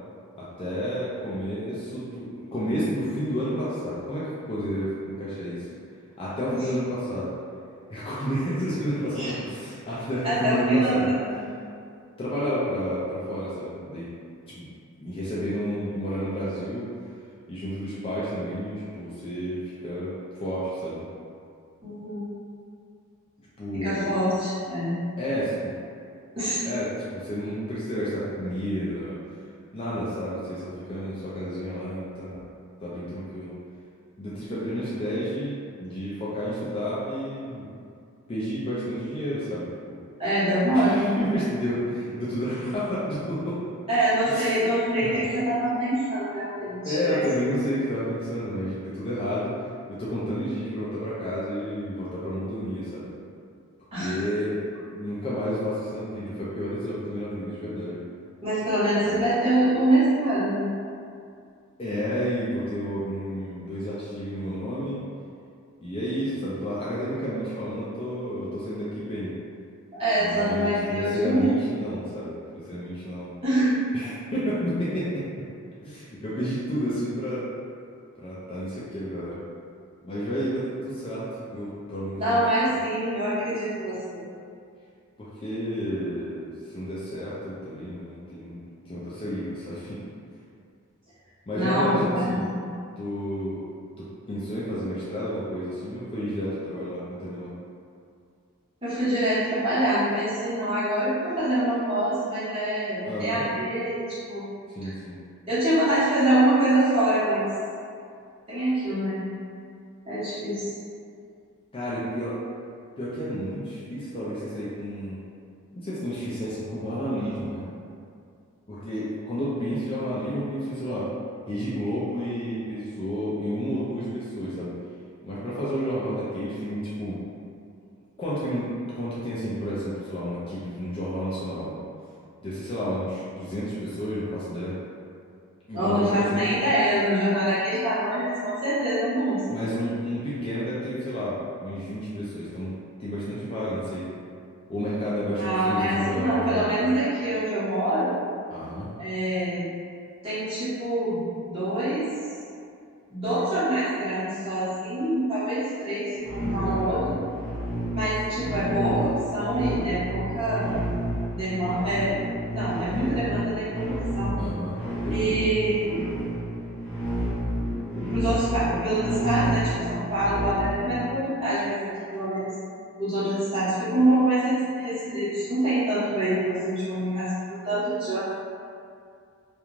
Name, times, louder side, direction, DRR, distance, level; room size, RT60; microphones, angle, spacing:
voice 1, 0.4-5.7 6.2-7.3 7.9-11.1 12.2-14.1 14.5-14.7 15.0-16.9 17.5-21.1 23.6-24.1 25.2-25.7 26.6-26.9 27.1-29.2 29.7-32.4 32.8-33.5 34.2-37.7 38.3-40.0 40.7-43.6 44.3-44.5 45.0-45.1 46.9-49.6 49.9-53.1 54.0-54.6 54.9-58.0 59.0-59.2 61.8-65.0 65.8-69.4 70.2-73.3 73.9-75.3 75.8-77.5 78.2-79.4 80.0-82.4 85.2-88.6 88.9-90.0 91.5-92.4 93.0-93.6 94.0-97.5 103.0-103.4 104.8-105.2 111.7-112.4 113.0-115.2 115.7-117.6 118.7-121.1 121.5-124.7 125.2-127.2 128.2-131.7 132.4-134.8 135.7-136.6 139.5-142.7 143.0-144.1 144.7-146.9 148.5-148.9 156.6-157.2 164.4-165.4, equal, 25° left, -9 dB, 0.3 m, -31 dB
voice 2, 10.2-11.4 21.8-22.3 23.7-25.0 26.4-26.6 40.2-41.2 43.9-47.2 53.9-54.3 58.4-60.8 70.0-71.5 72.1-72.3 73.4-73.8 82.2-84.2 91.5-92.6 98.8-104.5 105.5-107.5 108.5-109.3 110.0-110.7 135.7-139.6 145.4-148.2 149.0-149.7 150.2-152.1 153.1-157.1 157.9-160.8 161.3-162.1 162.5-164.4 165.1-166.0 167.6-172.5 173.0-178.2, right 1 dB, 25° right, -13 dB, 1.1 m, -25 dB
sound 1, 156.2-171.0, right 1 dB, 5° left, 0.7 m, -30 dB
2.4 x 2.2 x 3.0 m, 2.3 s
head